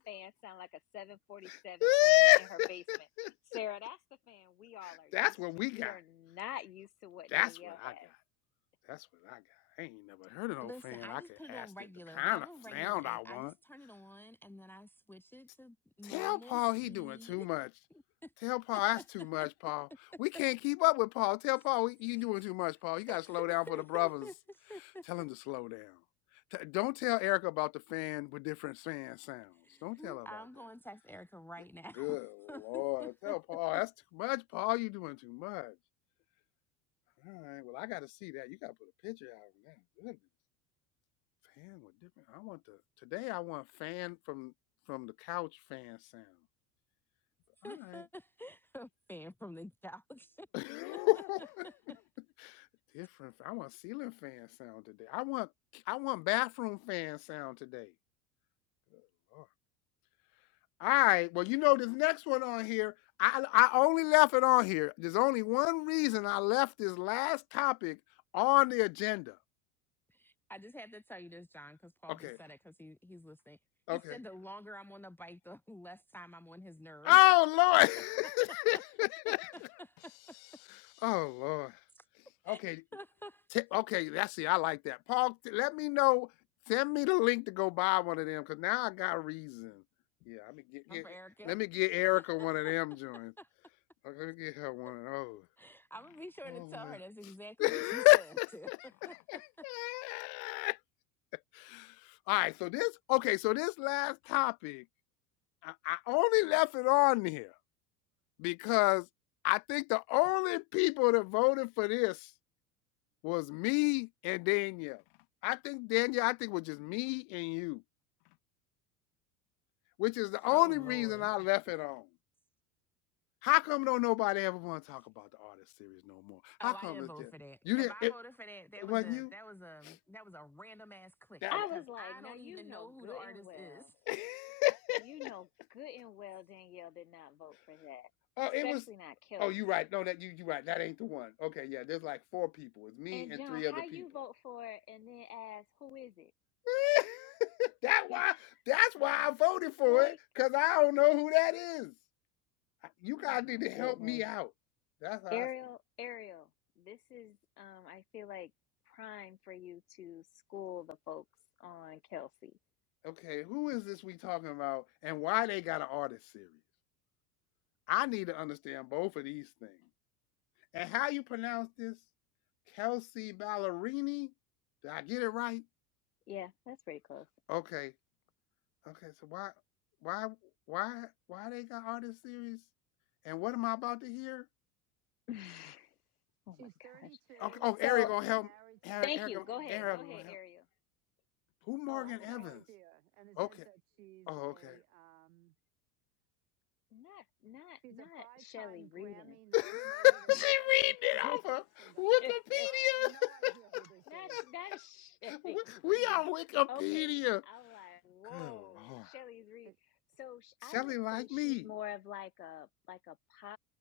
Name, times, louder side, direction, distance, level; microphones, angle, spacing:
voice 1, 0.0-2.8 3.5-4.0 4.3-5.3 5.7-8.1 131.5-133.9 135.0-138.1 138.6-139.5 143.1-146.3 148.1-148.2 149.9-150.2 153.2-154.2 155.3-156.5 156.8-158.5 158.9-161.2 161.6-162.5 176.3-177.3 185.3-185.9 186.5-186.7 187.4-188.1 189.0-190.6 191.9-192.1 192.4-192.5 196.9-199.4 200.3-200.5 201.2-201.4 202.2-202.7 204.1-206.2 206.7-207.1 207.5-209.7 210.2-213.6, left 12 dB, 80° left, 1.1 m, -45 dB
voice 2, 1.5-3.3 4.8-6.0 7.3-7.9 8.9-9.4 9.8-11.2 11.5-11.7 12.2-12.5 12.7-13.5 16.0-17.7 18.4-19.9 20.2-24.3 25.1-26.0 26.5-29.5 29.8-30.3 32.0-35.7 37.2-40.2 41.6-41.9 42.3-44.5 44.9-46.3 47.7-48.0 50.5-51.7 52.4-52.7 52.9-57.9 59.3-59.5 60.8-62.9 63.2-68.0 68.3-69.4 72.1-72.4 73.9-74.2 77.0-79.5 81.0-81.8 82.5-82.8 83.5-86.3 86.7-89.8 90.3-91.1 91.4-93.3 94.0-95.4 96.5-96.9 97.6-98.8 99.3-100.8 101.5-104.8 105.6-107.5 108.4-109.1 109.4-112.3 113.2-115.0 115.4-117.8 120.0-122.1 123.4-127.3 127.7-128.1 128.8-129.3 129.9-130.0 131.4-131.6 134.1-135.3 138.4-138.8 139.4-144.0 146.7-151.9 153.0-154.5 155.0-155.5 163.0-166.5 167.9-169.8 170.7-172.0 172.7-174.3 174.8-175.6 177.5-177.9 178.9-179.5 180.0-180.4 180.7-182.6 183.2-184.5 187.4-188.4 188.8-189.1 189.7-190.4 191.7-192.6 193.4-193.5 194.3-194.8 199.5-201.6 202.0-203.8 204.3-204.4 205.2-207.4 208.3-209.2 210.7-211.7, left 37 dB, 45° left, 0.5 m, -32 dB
voice 3, 10.6-17.5 18.2-18.3 18.7-19.0 19.4-19.5 22.4-22.5 23.1-24.3 24.7-25.3 29.5-33.4 33.7-33.8 47.6-50.5 50.9-51.0 51.6-52.0 70.1-73.6 73.9-77.2 78.7-78.8 79.3-80.4 82.0-82.1 82.5-83.5 90.9-91.6 92.2-92.8 93.4-93.5 95.6-99.7 120.5-121.3 126.6-131.4 131.7-133.9, equal, 5° left, 0.8 m, -50 dB
voice 4, 186.5-187.7 188.0-189.9 192.0-195.5 197.8-202.1 202.6-204.4 209.6-209.8, right 17 dB, 70° right, 3.2 m, -57 dB
hypercardioid pair, 75°, 46 cm